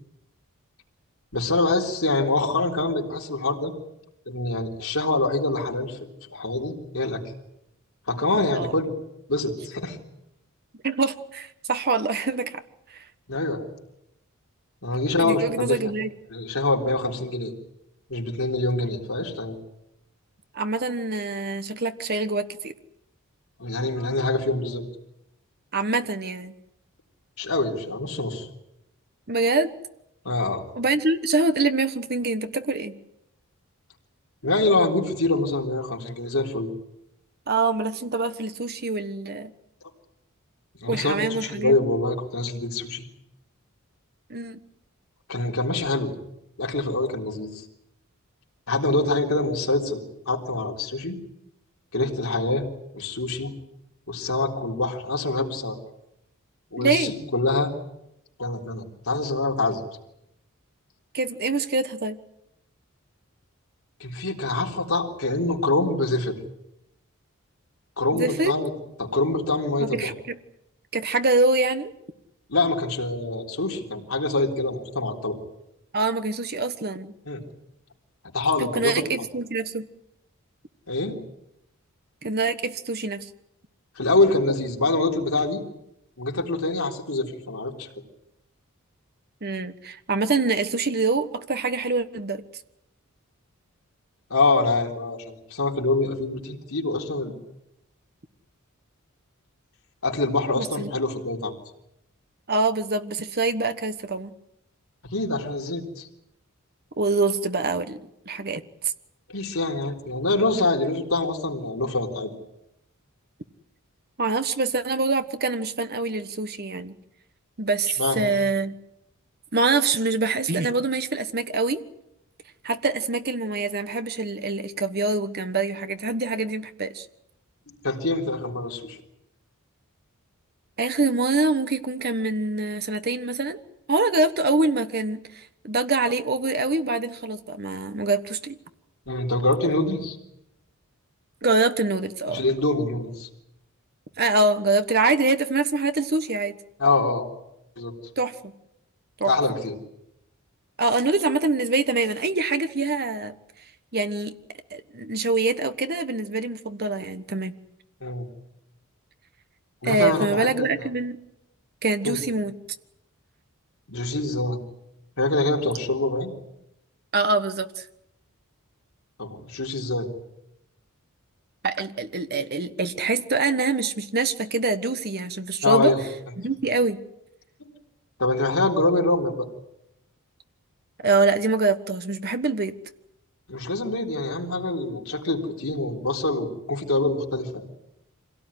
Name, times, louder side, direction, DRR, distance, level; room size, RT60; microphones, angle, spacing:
voice 1, 1.3-3.7 4.3-6.0 6.3-7.2 8.1-8.9 9.3-10.0 13.3-13.7 14.8-15.8 16.3-17.5 18.1-19.6 23.6-24.8 27.4-28.5 30.2-30.6 34.4-36.7 40.8-43.1 45.3-46.2 46.6-47.6 48.7-51.2 51.9-52.7 52.9-53.5 54.1-55.8 56.7-57.7 58.4-59.8 64.0-66.4 68.0-68.7 69.0-70.1 72.5-75.4 77.3-77.4 78.3-79.3 80.9-81.2 84.0-85.6 86.2-87.9 94.3-97.3 100.0-101.5 105.1-106.1 109.3-112.3 118.0-118.2 127.7-129.0 139.1-140.2 142.3-143.3 146.8-147.3 147.8-147.9 149.2-149.7 158.0-158.3 159.8-160.9 162.0-162.2 163.9-164.6 165.2-166.3 169.2-170.1 175.6-176.0 178.2-179.5 183.5-187.7, left 2 dB, 70° left, 1 dB, 3.8 m, -25 dB
voice 2, 10.8-12.6 12.9-13.0 15.2-16.1 20.5-22.7 25.7-26.5 29.3-29.7 30.7-33.0 37.5-39.5 40.9-41.8 44.3-44.6 56.8-57.1 61.1-62.2 68.1-68.5 69.8-70.4 70.9-71.9 75.9-77.1 78.6-79.9 82.2-83.3 89.4-92.4 100.6-100.9 102.5-104.3 107.0-108.6 114.2-117.0 117.6-118.7 119.5-121.8 122.6-127.1 130.8-133.6 133.9-138.6 141.4-142.4 144.2-146.6 148.2-148.5 149.2-149.3 150.8-153.3 153.9-154.4 154.7-157.5 159.8-161.2 161.8-162.5 167.1-167.8 171.6-175.9 176.4-177.0 181.0-182.8, right 3 dB, 45° right, 10 dB, 1.4 m, -25 dB
26.0 x 17.5 x 10.0 m, 0.83 s
head